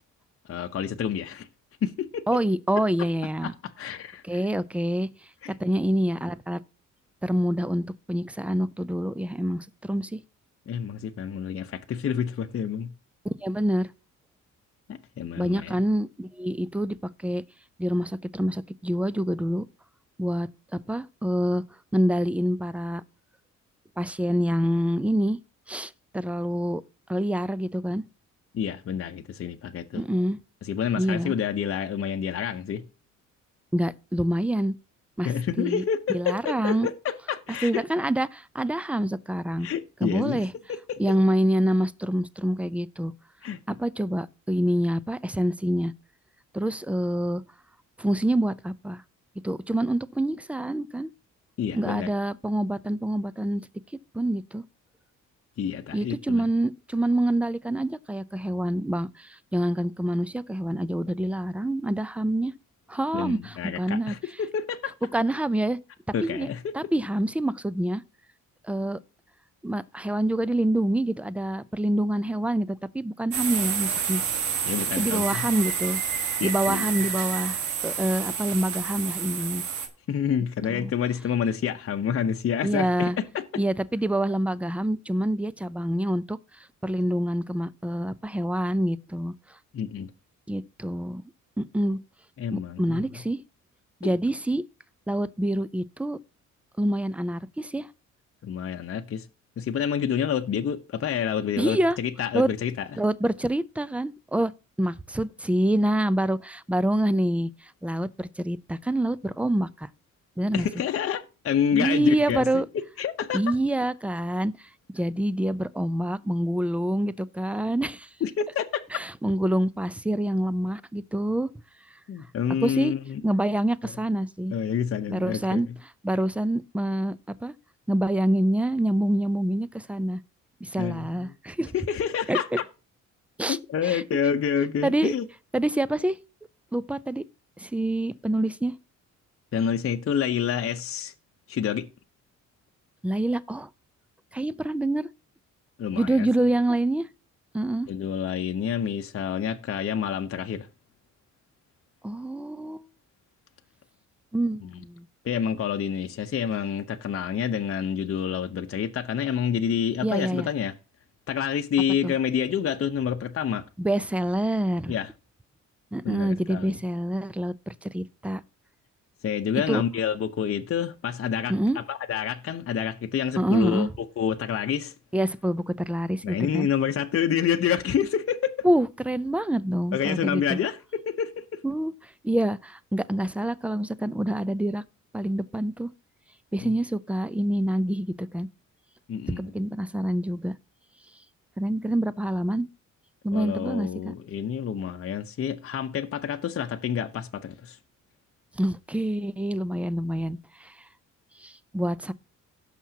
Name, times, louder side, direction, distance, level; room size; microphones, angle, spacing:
voice 1, 0.5-1.5 1.8-2.3 3.4-3.5 3.8-4.4 5.4-5.6 10.7-12.9 14.9-15.7 28.5-30.0 30.6-32.8 35.2-37.8 39.6-41.0 43.4-43.6 51.6-52.1 55.6-56.4 63.1-64.9 66.1-66.7 74.6-75.4 76.4-76.9 80.1-83.5 89.7-90.1 92.4-93.0 94.0-94.1 98.4-99.3 99.6-102.8 110.5-113.4 118.2-118.8 122.1-123.2 124.5-125.6 130.8-131.3 131.7-132.5 133.5-135.3 139.5-141.1 141.5-141.9 145.8-146.3 147.9-150.7 154.6-154.8 155.2-160.7 161.3-163.6 164.9-165.1 166.0-166.7 169.2-171.5 171.9-173.9 174.2-174.9 176.2-178.7 179.9-181.6 186.6-186.7 189.1-189.5 193.3-197.8, left 8 dB, 50° left, 0.8 m, -28 dB
voice 2, 2.3-3.5 4.2-5.1 5.5-6.6 7.2-10.2 13.2-13.9 15.4-17.0 17.2-17.4 17.8-19.7 20.2-21.6 21.9-23.0 24.0-25.4 25.7-26.8 27.1-28.0 29.9-30.4 31.0-31.3 33.7-34.8 35.2-35.8 36.1-36.9 37.6-39.7 40.0-40.5 41.0-43.1 43.7-45.9 46.5-47.4 48.0-49.0 49.4-51.1 51.7-53.6 54.1-54.6 55.9-62.5 62.9-64.2 65.1-65.8 66.2-66.5 66.7-68.0 68.6-69.0 69.6-74.2 75.0-76.0 76.4-79.6 80.7-80.9 82.6-83.2 83.6-86.4 86.8-89.3 90.5-91.2 91.6-92.0 92.5-93.4 94.0-94.6 95.1-96.2 96.8-97.9 101.6-102.0 102.3-102.5 103.0-104.5 104.8-109.9 110.4-110.7 111.7-112.7 113.3-118.1 118.9-121.5 122.6-122.9 123.2-124.5 125.1-125.7 126.0-127.2 127.4-127.5 127.9-130.2 130.6-131.7 132.3-132.6 133.4-133.6 133.8-134.0 134.8-135.1 135.5-136.2 136.7-137.2 137.6-138.7 143.0-143.7 144.3-145.1 145.9-147.1 147.5-147.9 152.0-152.8 154.3-155.1 160.0-160.5 162.0-162.1 163.8-164.9 165.9-168.4 169.7-169.8 171.5-171.8 173.4-173.9 175.1-176.7 178.6-180.6 181.6-181.9 182.2-184.8 185.1-185.9 186.5-188.5 189.4-190.5 191.6-192.7 193.2-194.1 198.6-200.8 201.4-202.1, right 1 dB, 5° right, 0.5 m, -26 dB
sound 1, 73.3-79.9, right 7 dB, 90° right, 1.5 m, -29 dB
17.0 x 6.1 x 2.8 m
cardioid pair, 90°, 30 cm